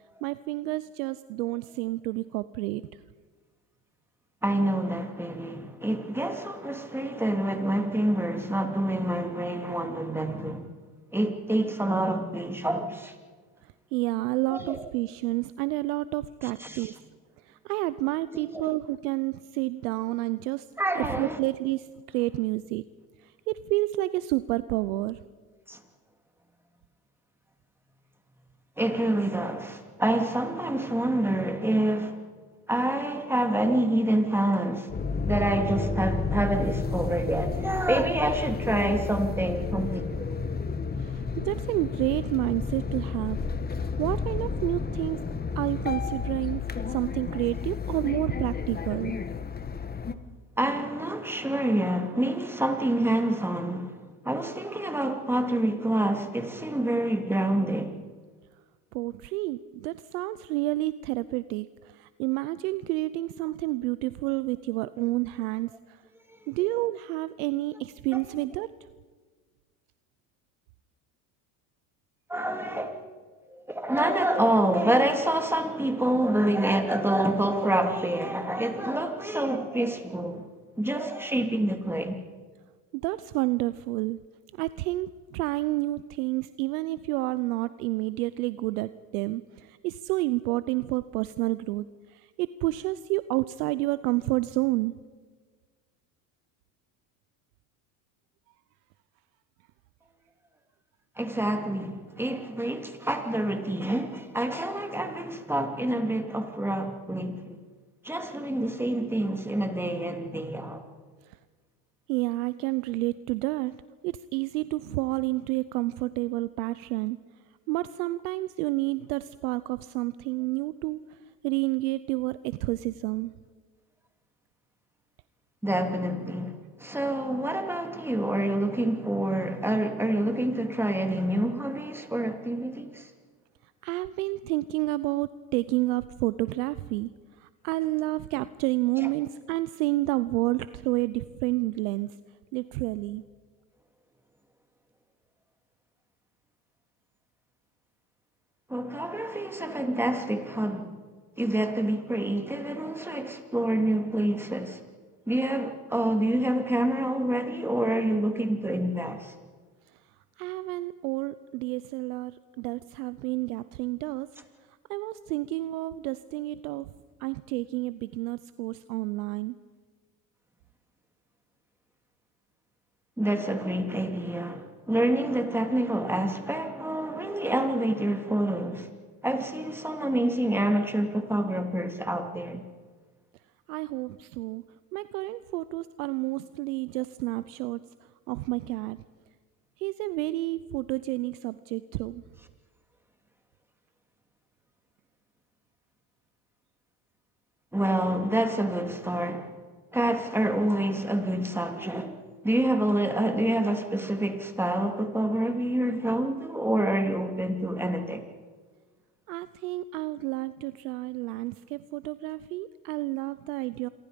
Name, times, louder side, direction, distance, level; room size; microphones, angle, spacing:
voice 1, 0.2-3.0 13.6-17.0 17.4-20.7 20.9-22.8 23.2-25.2 41.0-43.5 43.7-45.3 45.6-46.6 46.9-49.1 58.9-66.0 66.5-68.7 82.9-84.2 84.6-94.9 111.2-111.4 112.1-113.7 114.0-117.2 117.7-121.2 121.4-123.3 133.8-137.1 137.4-142.2 142.5-143.2 160.4-164.3 164.9-166.9 167.2-169.5 183.7-184.6 184.9-187.8 188.3-189.0 189.8-192.2 209.3-213.9, right 19 dB, 85° right, 0.8 m, -30 dB
voice 2, 4.4-10.7 11.1-13.1 14.5-14.8 16.6-16.9 18.3-18.6 20.8-21.4 25.7-25.8 28.8-32.2 32.7-34.9 35.3-40.4 50.6-54.0 54.2-58.0 72.3-73.0 73.5-80.4 80.8-82.2 101.2-107.6 108.0-110.8 125.6-133.1 148.7-150.9 151.4-154.8 155.3-159.3 173.2-178.9 179.2-182.6 197.7-199.5 199.9-202.2 202.4-208.3, right 1 dB, 5° right, 3.0 m, -27 dB
sound 1, 34.9-50.1, left 5 dB, 20° left, 1.4 m, -31 dB
28.0 x 23.5 x 5.3 m
supercardioid pair, 95°, 44 cm